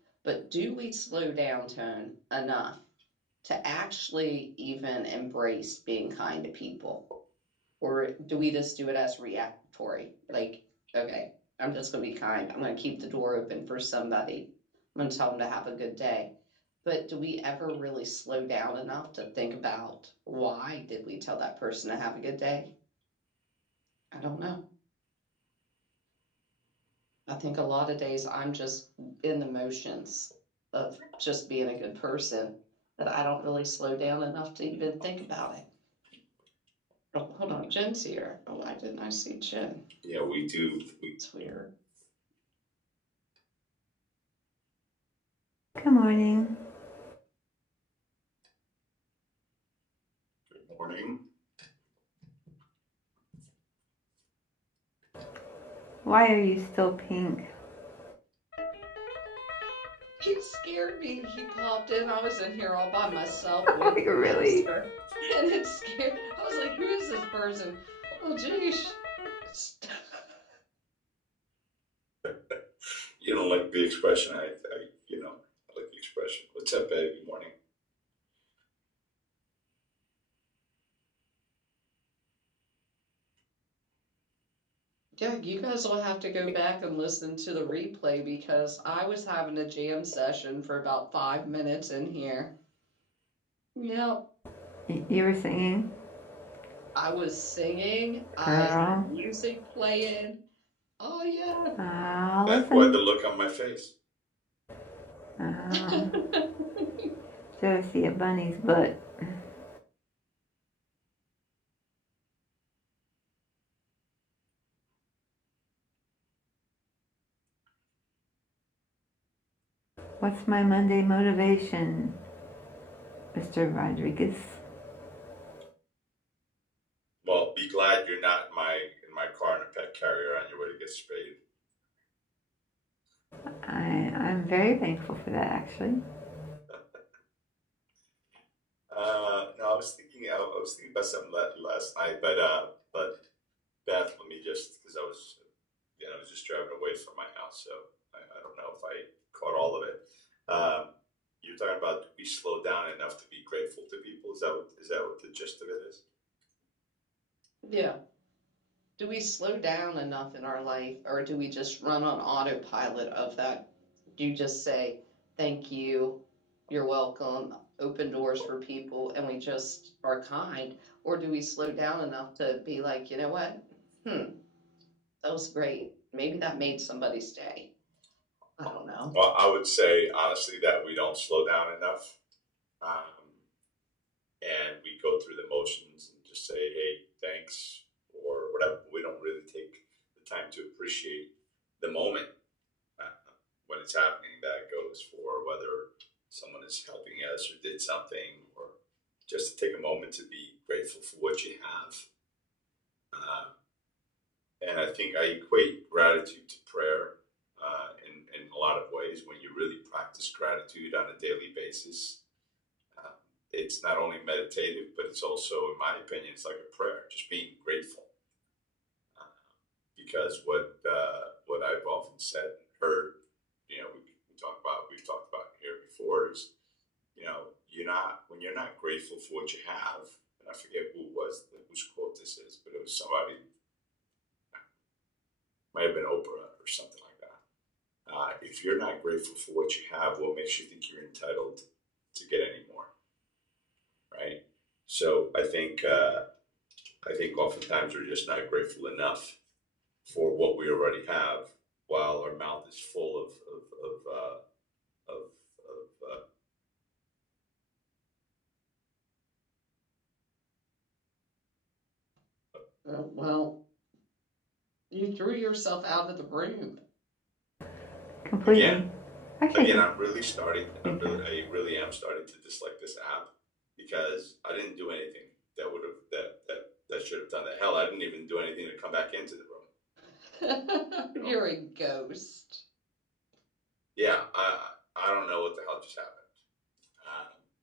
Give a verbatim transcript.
But do we slow down, Tone, enough to actually even embrace being kind to people? Or do we just do it as reactory? Like, okay, I'm just going to be kind. I'm going to keep the door open for somebody. I'm going to tell them to have a good day. But do we ever really slow down enough to think about why did we tell that person to have a good day? I don't know. I think a lot of days I'm just in the motions of just being a good person that I don't really slow down enough to even think about it. Oh, hold on, Jen's here. Oh, why didn't I see Jen? Yeah, we do. We... It's weird. Good morning. Good morning. Why are you still pink? He scared me. He popped in. I was in here all by myself. Like, really? And it scared. I was like, who is this person? Oh, geez. You don't like the expression. I, I, you know, I like the expression. What's up, Ed? Good morning. Yeah, you guys will have to go back and listen to the replay because I was having a jam session for about five minutes in here. Yep. You were singing? I was singing. Girl. I had music playing. Oh, yeah. Uh, That's why the look on my face. Uh, so I see a bunny's butt. What's my Monday motivation, Mister Rodriguez? Well, be glad you're not in my in my car in a pet carrier on your way to get spayed. I I'm very thankful for that, actually. uh, no, I was thinking I was thinking about something last night, but uh, but Beth, let me just because I was you know I was just driving away from my house, so I, I don't know if I caught all of it. Um, you're talking about we slow down enough to be grateful to people. Is that what is that what the gist of it is? Yeah. Do we slow down enough in our life, or do we just run on autopilot of that? Do you just say, thank you, you're welcome, open doors for people, and we just are kind? Or do we slow down enough to be like, you know what? Hmm, that was great. Maybe that made somebody's day. I don't know. Well, I would say, honestly, that we don't slow down enough. Um, and we go through the motions and just say, hey, thanks, or whatever. We don't really take the time to appreciate the moment uh, when it's happening. That goes for whether someone is helping us or did something, or just to take a moment to be grateful for what you have. Uh, and I think I equate gratitude to prayer. Uh, in, in a lot of ways, when you really practice gratitude on a daily basis, uh, it's not only meditative, but it's also, in my opinion, it's like a prayer, just being grateful. Uh, because what uh, what I've often said and heard, you know, we, we talk about, we've talked about here before is, you know, you're not, when you're not grateful for what you have, and I forget who it was, whose quote this is, but it was somebody, might have been Oprah or something like that. Uh, if you're not grateful for what you have, what makes you think you're entitled to get any more, right? So I think uh, I think oftentimes we're just not grateful enough for what we already have, while our mouth is full of of of uh, of, of uh, uh, well, you threw yourself out of the room. Completely. Again, again, I'm really starting, I'm really, I really am starting to dislike this app because I didn't do anything that would have, that, that, that should have done that. Hell, I didn't even do anything to come back into the room. You know? You're a ghost. Yeah, I, I don't know what the hell just happened. Um,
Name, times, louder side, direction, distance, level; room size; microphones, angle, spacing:
voice 1, 0.2-2.8 3.4-7.0 7.8-10.5 10.9-11.2 11.6-14.4 15.0-16.3 16.9-19.9 20.3-22.7 24.1-24.6 27.3-30.3 30.7-32.5 33.0-35.6 37.1-39.8 41.2-41.7 60.2-63.9 64.2-64.8 65.2-69.0 69.5-70.6 85.2-92.5 93.8-94.2 96.9-100.4 101.0-101.8 105.7-106.4 106.7-107.1 157.6-158.0 159.0-163.6 164.1-164.9 165.4-166.1 166.7-174.9 175.2-175.8 176.1-177.6 178.6-179.1 262.8-263.5 264.9-266.7 280.0-282.6, right 2 dB, 70° right, 0.8 m, -32 dB
voice 2, 40.0-41.1 50.8-51.1 72.8-74.8 75.1-75.3 75.9-76.4 76.7-77.5 102.5-103.9 127.2-131.3 136.7-136.8 138.9-142.7 142.9-143.1 143.9-145.3 146.0-147.8 148.1-149.0 149.4-149.9 150.5-150.9 151.4-153.6 154.0-155.9 179.1-182.1 182.8-183.1 184.4-186.9 187.2-187.8 188.1-189.6 190.3-191.2 191.8-192.2 193.0-193.1 193.7-195.8 196.3-198.7 199.3-202.0 203.1-203.5 204.6-206.4 206.7-207.1 207.6-212.1 213.0-213.1 213.5-216.5 216.8-217.8 220.1-222.5 222.8-223.1 223.7-224.0 224.4-226.4 227.2-227.5 227.7-230.0 230.5-231.4 231.7-233.4 235.7-236.8 238.1-241.5 242.1-242.8 244.1-244.3 244.9-246.2 247.1-249.3 250.1-251.4 251.9-254.4 255.1-255.2 255.6-256.2 268.5-268.8 269.5-273.2 273.9-275.1 275.6-276.6 276.9-279.6 284.0-284.7 285.0-286.1 287.0-287.3, right 1 dB, 30° right, 0.8 m, -32 dB
voice 3, 45.7-47.1 55.1-58.1 63.8-64.7 94.6-97.0 98.5-99.0 101.8-102.9 104.7-106.1 107.6-109.8 120.0-125.7 133.3-136.6 267.6-268.8 269.2-269.7 270.8-271.2, left 1 dB, 10° left, 0.3 m, -28 dB
sound 1, 58.5-69.5, left 5 dB, 80° left, 0.6 m, -40 dB
2.6 x 2.4 x 3.5 m
head